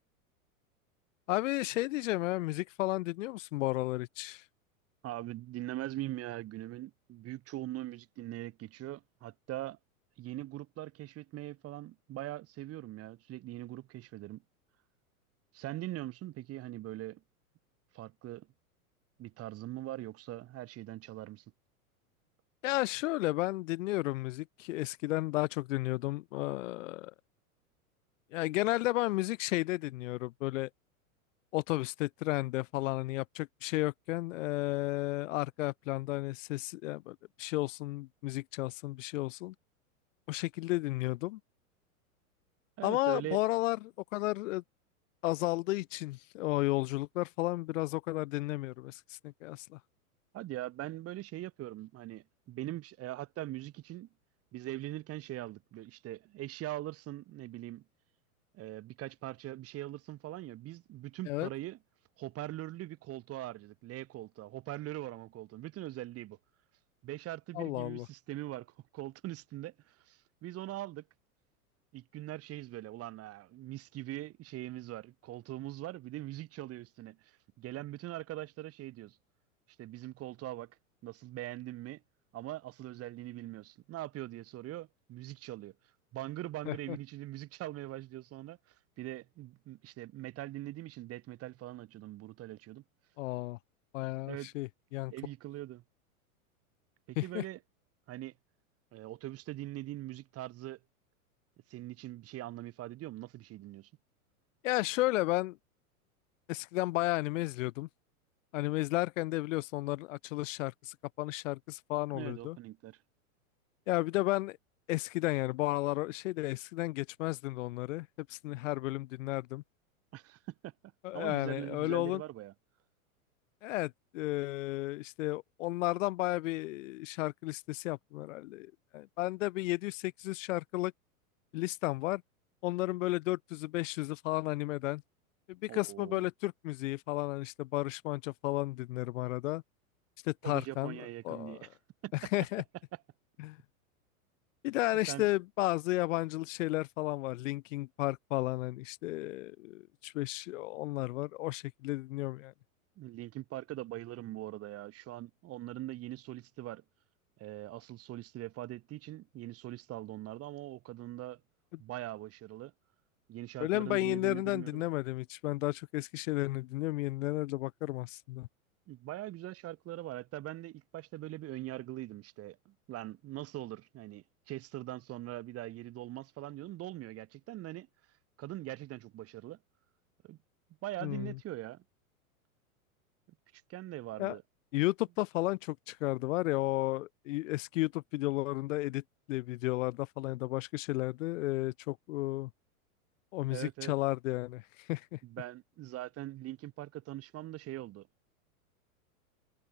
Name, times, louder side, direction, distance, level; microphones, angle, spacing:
voice 1, 1.3-4.4 22.6-27.1 28.3-30.7 31.5-39.5 40.3-41.4 42.8-43.8 44.1-44.6 45.2-49.8 61.3-61.5 67.5-68.1 86.7-87.0 93.2-93.6 93.9-95.1 97.2-97.4 104.6-105.6 106.5-107.9 108.5-112.6 113.9-114.6 114.9-119.6 121.0-122.2 123.6-130.9 131.5-132.2 132.6-135.0 135.5-139.6 140.2-141.0 141.2-141.6 142.1-142.6 143.4-143.6 144.6-152.5 163.6-168.5 181.0-181.4 184.2-184.4 184.7-189.0 189.3-192.5 193.3-195.2, left 19 dB, 60° left, 0.7 m, -33 dB
voice 2, 5.0-9.8 10.2-14.4 15.5-17.2 17.9-18.5 19.2-21.4 42.8-43.4 50.3-54.1 54.5-57.8 58.5-61.8 62.2-66.4 67.0-71.0 71.9-79.2 79.8-80.8 81.0-82.0 82.3-85.7 86.1-88.6 89.0-92.8 94.3-94.5 95.1-95.8 97.1-97.6 98.1-98.3 98.9-100.8 101.7-103.9 112.1-113.0 120.1-120.7 121.1-122.5 135.7-136.3 140.4-141.7 142.0-142.3 145.1-145.3 153.0-156.8 157.4-161.4 161.8-162.7 163.3-164.9 168.9-177.9 178.4-179.6 180.2-180.4 180.8-181.8 183.5-184.4 193.5-193.9 195.2-198.1, right 15 dB, 30° right, 2.0 m, -42 dB
hypercardioid pair, 120°, 44 cm